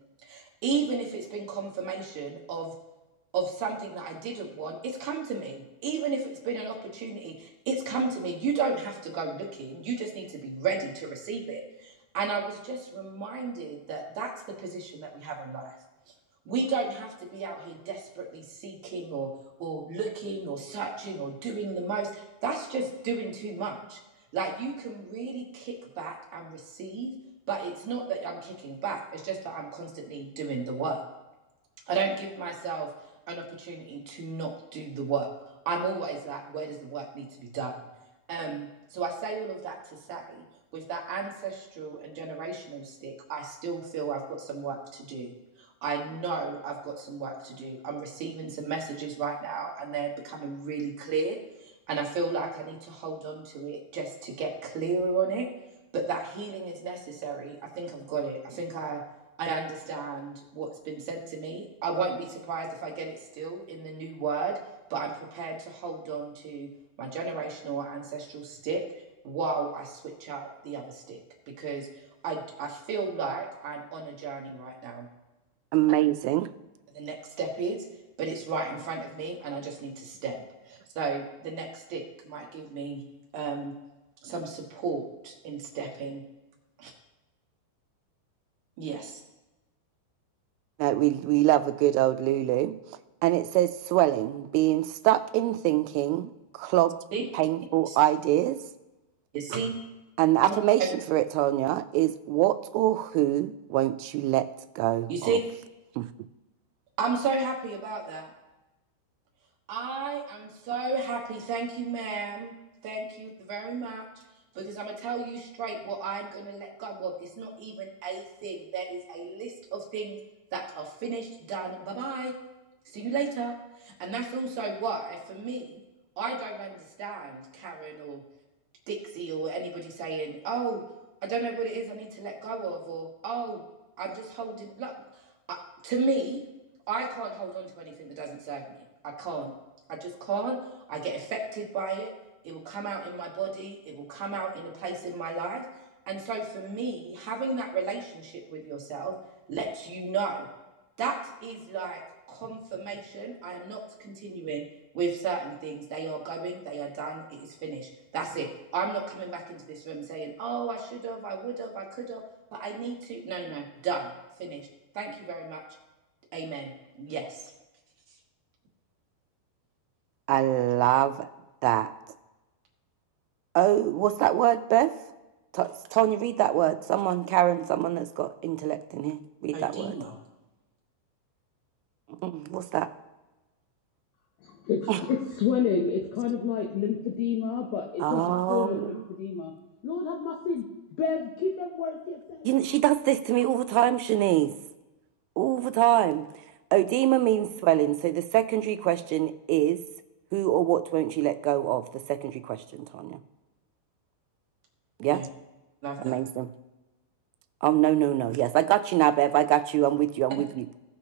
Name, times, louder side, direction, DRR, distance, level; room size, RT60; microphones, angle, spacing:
voice 1, 0.2-2.7 3.3-14.3 14.6-15.7 16.5-19.3 19.6-24.0 24.3-27.1 27.5-31.0 31.9-32.9 33.3-35.3 35.7-37.7 38.3-40.4 40.7-45.3 45.6-55.5 55.9-59.0 59.4-64.6 64.9-66.7 67.0-68.8 69.2-71.2 71.6-75.1 76.9-77.8 78.2-80.4 80.6-83.0 83.3-83.7 84.2-86.2 86.8-86.9 88.8-89.2 97.1-97.2 97.9-98.0 99.3-99.8 100.4-100.6 105.1-105.4 107.0-108.3 109.7-112.5 112.8-114.1 114.6-120.2 120.5-122.3 122.9-125.8 126.2-128.2 128.9-130.8 131.2-133.6 134.0-134.9 135.5-135.6 135.8-136.4 136.9-138.8 139.2-139.5 139.9-140.6 140.9-142.1 142.4-145.6 146.1-149.1 149.5-150.5 151.0-152.0 152.3-154.6 154.9-162.2 162.5-164.1 164.4-164.6 164.9-165.6 166.3-167.5 179.5-180.1 205.1-205.3 205.8-206.2, right 4 dB, 65° right, -1 dB, 1.9 m, -33 dB
voice 2, 75.7-76.5 90.8-92.8 93.2-96.3 96.6-96.9 97.3-98.6 100.2-104.5 104.8-105.4 106.0-106.1 170.3-171.3 171.6-171.9 173.6-175.0 175.5-180.0 182.2-182.9 184.9-185.0 188.0-188.9 192.5-194.5 195.4-196.3 196.7-199.8 200.3-203.2 205.0-205.2 206.0-206.5 207.6-210.7, right 15 dB, 85° right, 12 dB, 3.0 m, -24 dB
voice 3, 184.4-189.5 189.8-190.7 191.0-192.5, left 6 dB, 85° left, 2 dB, 2.2 m, -29 dB
17.5 x 6.4 x 2.9 m, 1.0 s
omnidirectional pair, 5.6 m